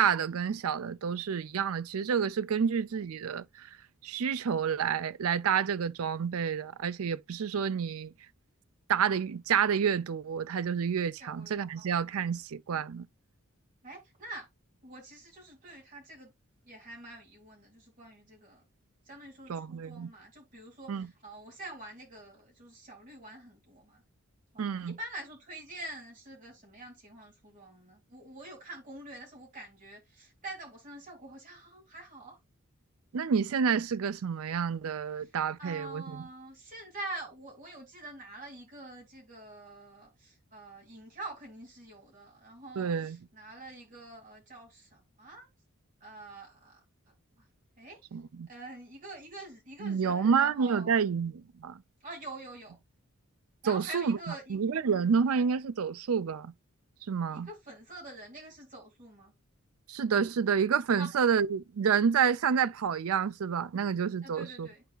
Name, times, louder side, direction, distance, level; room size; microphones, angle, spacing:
voice 1, 0.0-3.7 4.0-8.1 8.9-13.1 19.5-20.1 20.9-21.1 24.6-25.0 33.1-36.2 42.8-43.2 48.1-48.5 49.8-51.8 53.6-54.2 54.5-56.5 57.1-57.5 59.9-64.7, right 7 dB, 75° right, 0.4 m, -29 dB
voice 2, 11.2-11.9 13.8-14.5 14.8-16.3 16.7-18.6 19.1-24.0 24.5-32.4 35.6-45.5 46.0-46.8 47.8-48.0 48.5-51.0 52.0-52.8 53.6-54.6 57.3-59.3 61.0-61.1 64.2-64.8, right 2 dB, 40° right, 2.7 m, -46 dB
10.5 x 4.0 x 2.4 m
head